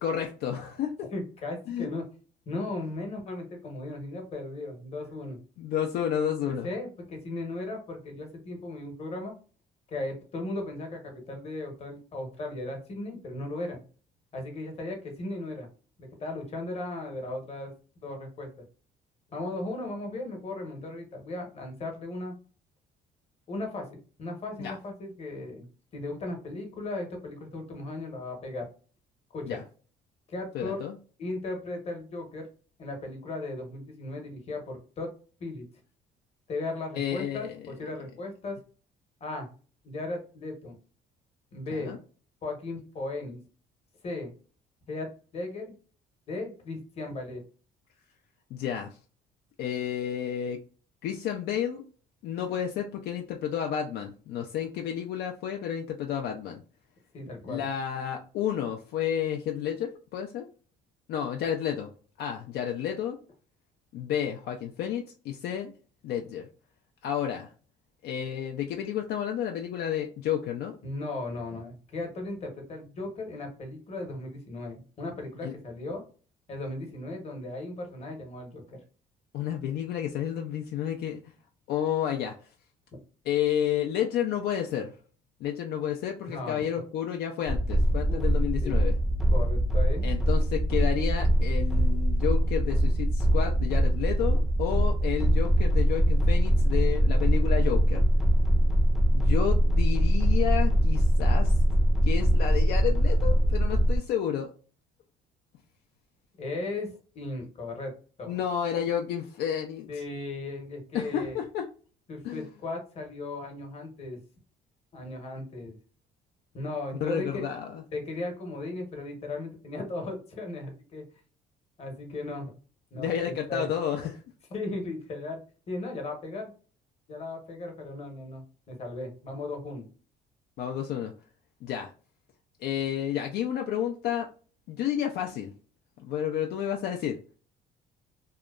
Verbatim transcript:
Correcto. Casi que no. No, menos mal meter como Dios, si no perdió. dos uno. dos uno, dos uno. Sé porque cine no era porque yo hace tiempo me vi un programa que eh, todo el mundo pensaba que la capital de Austral- Australia era Sydney, pero no lo era. Así que ya sabía que Sydney no era. De que estaba luchando era de las otras dos respuestas. Vamos dos uno, vamos bien, me puedo remontar ahorita. Voy a lanzarte una, una fácil, una fácil, Ya, una fácil que si te gustan las películas, estas películas de estos últimos años las va a pegar. Escucha, ya. ¿qué Estoy actor atento. interpreta el Joker en la película de dos mil diecinueve dirigida por Todd Phillips? Te voy a dar las respuestas, posibles Eh, respuestas. A. Jared Leto. B. ya. Joaquín Phoenix. C. Heath Ledger. D. Christian Bale. Ya. Eh, Christian Bale no puede ser porque él interpretó a Batman. No sé en qué película fue, pero él interpretó a Batman. Sí, tal cual. La uno fue Heath Ledger, ¿puede ser? No, Jared Leto. A. Jared Leto. B. Joaquin Phoenix. Y C. Ledger. Ahora, eh, ¿de qué película estamos hablando? De la película de Joker, ¿no? No, no, no. ¿Qué actor interpreta al Joker en la película de dos mil diecinueve? Una película que El- salió en dos mil diecinueve donde hay un personaje llamado el Joker. Una película que salió en dos mil diecinueve que... Oh, allá. Eh, Ledger no puede ser. Ledger no puede ser porque el No, Caballero Oscuro ya fue antes. Fue antes del sí, dos mil diecinueve. correcto ahí. Entonces quedaría el Joker de Suicide Squad de Jared Leto o el Joker de Joaquin Phoenix de la película Joker. Yo diría quizás que es la de Jared Leto, pero no estoy seguro. Es incorrecto. No, era Joaquin Phoenix. Sí, es que Suicide Squad salió años antes. Años antes. No, No yo dije, recordaba. te quería comodines, pero literalmente tenía todas opciones, así que, así que no. Ya No, había está descartado bien. todo. Sí, literal. Y no, ya la va a pegar. Ya la va a pegar, pero no, no, no. Me salvé. Vamos dos uno. Vamos dos uno. Ya. Eh, ya, aquí una pregunta, yo diría fácil, pero, pero tú me vas a decir.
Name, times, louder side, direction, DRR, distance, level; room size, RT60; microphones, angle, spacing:
voice 1, 0.0-0.9 1.7-1.9 5.6-6.7 24.6-24.8 29.5-29.6 30.5-30.9 37.0-37.6 41.7-42.0 48.5-48.9 49.6-50.6 51.0-51.8 52.2-56.6 57.4-60.5 61.1-61.9 62.2-63.2 63.9-65.7 66.0-66.5 67.0-67.5 68.0-70.8 75.4-75.5 79.3-81.2 81.7-82.3 83.3-84.9 85.4-89.0 90.0-98.0 99.1-101.5 102.0-104.5 108.3-109.9 110.9-111.6 112.2-112.5 117.0-117.8 122.9-124.2 130.6-131.1 131.6-131.9 132.6-134.3 134.7-135.5 136.0-137.2, left 9 dB, 70° left, 2 dB, 0.4 m, -31 dB
voice 2, 1.1-2.1 2.5-5.4 6.4-9.3 9.9-13.8 14.3-15.7 16.0-17.7 18.0-18.5 19.3-22.3 23.5-28.6 29.3-29.6 30.3-30.8 31.2-32.5 32.8-35.1 35.4-35.7 36.5-38.6 39.2-39.5 39.8-40.7 41.5-42.0 42.4-43.4 44.0-44.3 44.9-45.1 45.3-45.7 46.3-47.4 57.1-57.7 70.8-76.0 76.5-78.8 86.2-86.6 88.1-88.2 88.6-88.8 89.3-90.1 106.4-107.9 108.2-108.4 109.9-111.4 112.1-114.2 114.9-115.8 116.5-117.4 117.9-121.0 121.8-122.5 122.9-123.7 124.5-125.4 125.7-126.5 127.1-129.9, left 2 dB, 40° left, 3 dB, 0.9 m, -36 dB
sound 1, 87.5-104.0, right 1 dB, ahead, 0.3 m, -23 dB
2.8 x 2.1 x 2.3 m, 0.38 s
cardioid pair, 110°, 17 cm